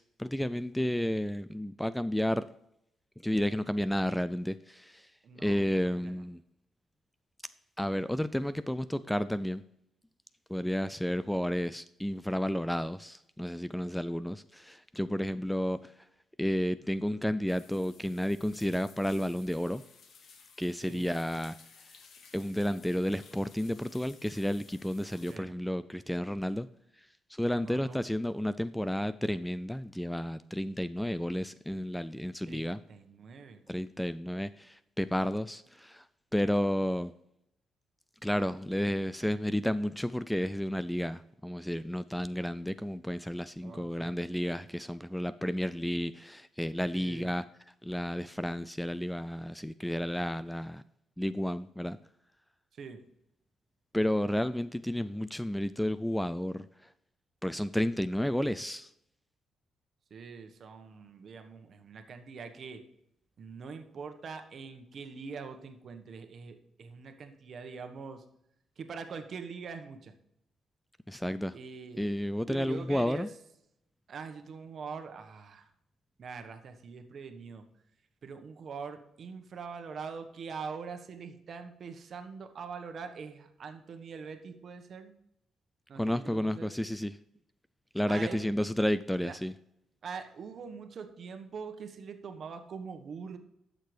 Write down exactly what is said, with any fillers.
Prácticamente va a cambiar, yo diría que no cambia nada realmente. Em, a ver, otro tema que podemos tocar también podría ser jugadores infravalorados. No sé si conoces algunos. Yo, por ejemplo, eh, tengo un candidato que nadie considera para el Balón de Oro, que sería un delantero del Sporting de Portugal, que sería el equipo donde salió, por ejemplo, Cristiano Ronaldo. Su delantero está haciendo una temporada tremenda, lleva treinta y nueve goles en la, en su liga, treinta y nueve. treinta y nueve pepardos, pero claro, le, se desmerita mucho porque es de una liga, vamos a decir, no tan grande como pueden ser las cinco grandes ligas que son, por ejemplo, la Premier League, eh, la Liga, la de Francia, la Liga, sí, que era la, la Ligue uno, ¿verdad? Sí. Pero realmente tiene mucho mérito del jugador, porque son treinta y nueve goles. Sí, son, digamos, es una cantidad que no importa en qué liga vos te encuentres, es, es una cantidad, digamos, que para cualquier liga es mucha. Exacto. Y ¿Y vos tenés yo algún digo que jugador? harías, ah, yo tuve un jugador, ah, me agarraste así desprevenido, pero un jugador infravalorado que ahora se le está empezando a valorar es Anthony del Betis, ¿puede ser? No sé si Conozco, lo conozco, conoces. sí, sí, sí. La verdad que Ah, estoy siguiendo su trayectoria, la- sí. ah, hubo mucho tiempo que se le tomaba como burla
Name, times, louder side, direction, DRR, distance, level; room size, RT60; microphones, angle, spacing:
voice 1, 0.0-2.5 3.2-5.1 5.4-6.4 7.8-9.6 10.5-15.9 16.4-19.8 20.6-21.6 22.3-26.7 27.3-32.8 33.7-36.0 36.3-37.1 38.2-47.4 47.8-50.8 51.2-52.0 53.9-56.7 57.4-58.9 71.1-71.6 72.0-73.3 86.0-87.1 87.9-89.5, equal, 5° left, 14 dB, 0.3 m, -31 dB
voice 2, 5.2-6.2 20.8-21.1 25.1-25.5 27.5-28.0 32.5-33.6 43.6-44.2 46.9-47.3 52.7-53.0 60.1-62.8 63.4-68.2 68.8-70.1 71.5-72.0 72.4-73.3 74.1-75.7 76.2-77.6 78.2-85.1 85.9-86.7 88.1-88.5 89.2-89.4 90.0-93.4, right 5 dB, 55° right, 7 dB, 1.2 m, -43 dB
sound 1, 17.5-25.4, left 5 dB, 60° left, 1.3 m, -56 dB
11.5 x 6.6 x 3.3 m, 0.78 s
cardioid pair, 90°, 0 cm